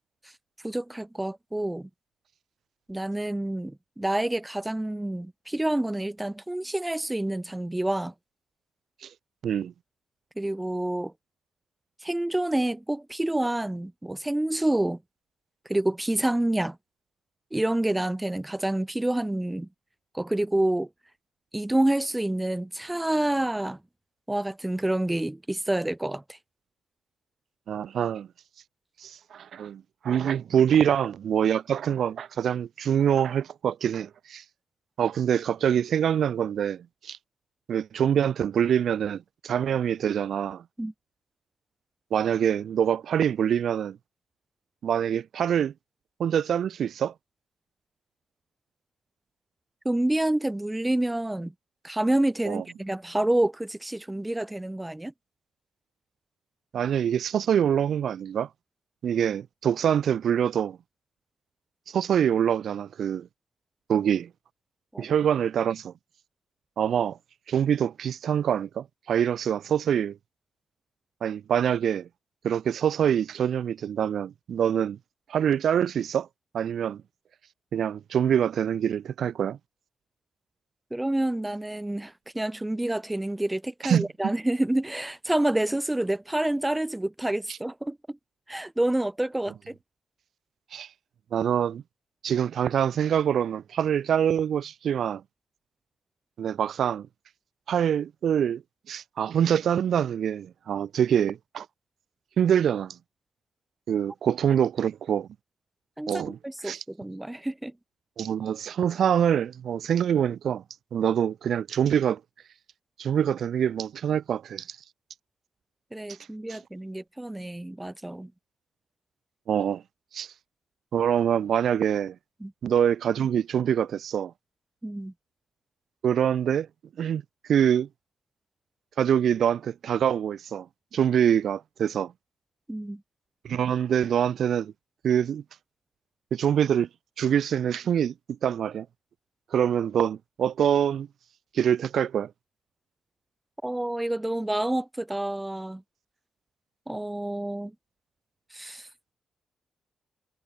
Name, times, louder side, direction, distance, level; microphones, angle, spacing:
voice 1, 0.6-1.9 2.9-8.1 10.4-11.1 12.0-15.0 15.7-16.8 17.5-19.7 20.1-20.9 21.5-23.8 24.3-26.4 40.8-40.9 49.8-51.5 51.8-55.1 64.9-65.1 80.9-88.2 88.5-89.8 106.0-107.7 115.9-118.3 122.4-122.5 124.8-125.1 132.7-133.0 143.6-145.8 146.9-147.7 148.5-148.9, right 1 dB, 10° right, 0.6 m, -28 dB
voice 2, 27.7-28.3 29.0-34.4 35.0-37.2 37.7-40.6 42.1-44.0 44.8-45.7 46.2-47.1 52.5-52.6 56.7-58.5 59.0-60.8 61.9-63.3 63.9-64.3 65.0-65.9 66.8-67.2 67.5-70.2 71.2-72.1 72.4-75.0 75.3-76.3 76.5-77.0 77.7-79.6 83.8-84.1 90.7-90.9 91.3-91.8 92.2-95.2 96.4-97.1 97.7-98.6 98.9-101.7 102.4-103.0 103.9-105.3 106.1-106.4 106.6-106.8 108.2-110.6 110.9-112.2 113.0-114.8 116.5-116.6 119.5-119.8 120.1-120.3 120.9-122.2 122.6-124.3 126.0-126.7 127.0-127.2 127.5-127.9 129.0-130.7 130.9-132.1 133.4-134.7 135.0-135.4 136.3-136.9 137.2-138.9 139.5-141.1 141.5-142.3, right 9 dB, 65° right, 0.4 m, -25 dB
wide cardioid pair, 175°, 0 cm